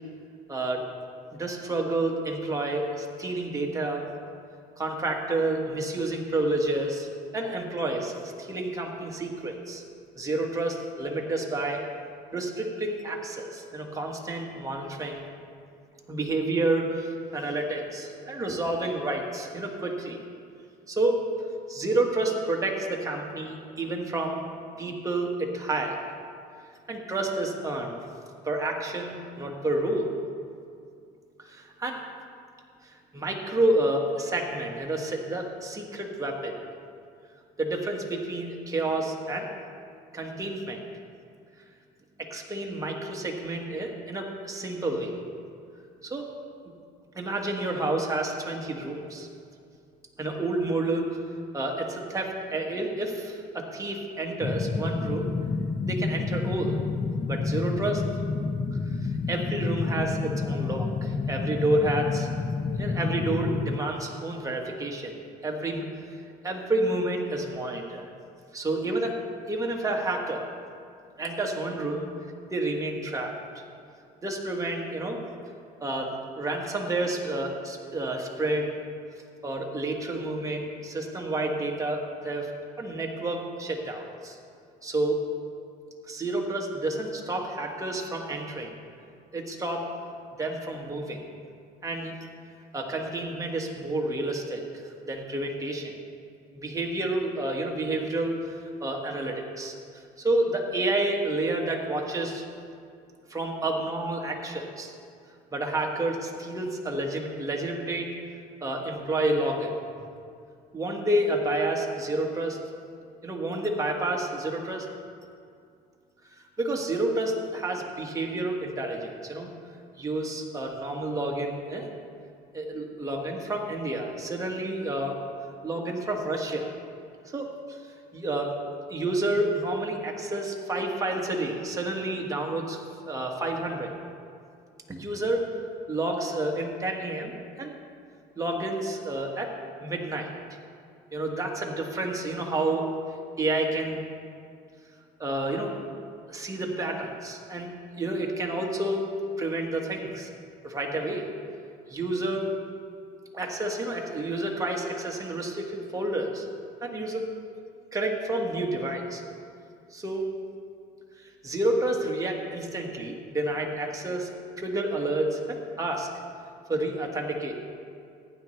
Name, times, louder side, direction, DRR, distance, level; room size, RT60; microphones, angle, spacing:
voice 1, 0.5-0.8 1.4-4.1 4.8-9.8 10.1-11.8 12.3-15.3 16.1-20.2 20.9-21.3 21.7-24.4 24.8-26.0 26.9-28.0 28.4-30.1 31.4-32.0 32.8-36.6 37.6-39.5 40.1-40.8 42.2-45.2 46.0-46.3 47.1-49.3 50.2-51.2 51.5-55.3 55.8-56.8 57.3-58.0 59.3-62.3 62.8-65.1 65.4-65.9 66.4-68.1 68.5-69.2 69.5-70.5 71.2-72.1 72.5-73.3 74.2-75.2 75.8-78.7 79.4-82.5 82.8-84.4 84.8-85.2 86.1-88.7 89.3-89.9 90.4-91.2 91.8-92.1 92.7-95.9 96.5-99.8 100.2-102.4 103.3-104.9 105.5-108.1 108.6-109.7 110.7-112.6 113.2-114.9 116.4-119.5 120.0-121.9 122.5-125.2 125.6-126.7 127.2-128.5 128.9-132.8 133.1-133.9 134.9-135.6 135.9-137.3 137.6-137.7 138.4-139.5 139.8-140.3 141.1-142.9 143.4-144.0 145.2-145.7 146.3-147.7 148.0-149.1 149.4-150.3 150.6-151.3 151.9-152.5 153.3-156.5 156.8-157.3 157.9-159.2 159.9-160.3 161.4-164.3 164.6-166.1 166.7-167.5, right 2 dB, 20° right, 0 dB, 1.6 m, -29 dB
sound 1, 54.4-63.8, left 4 dB, 30° left, 0.5 m, -29 dB
15.0 x 10.0 x 3.3 m, 2.4 s
cardioid pair, 110°, 17 cm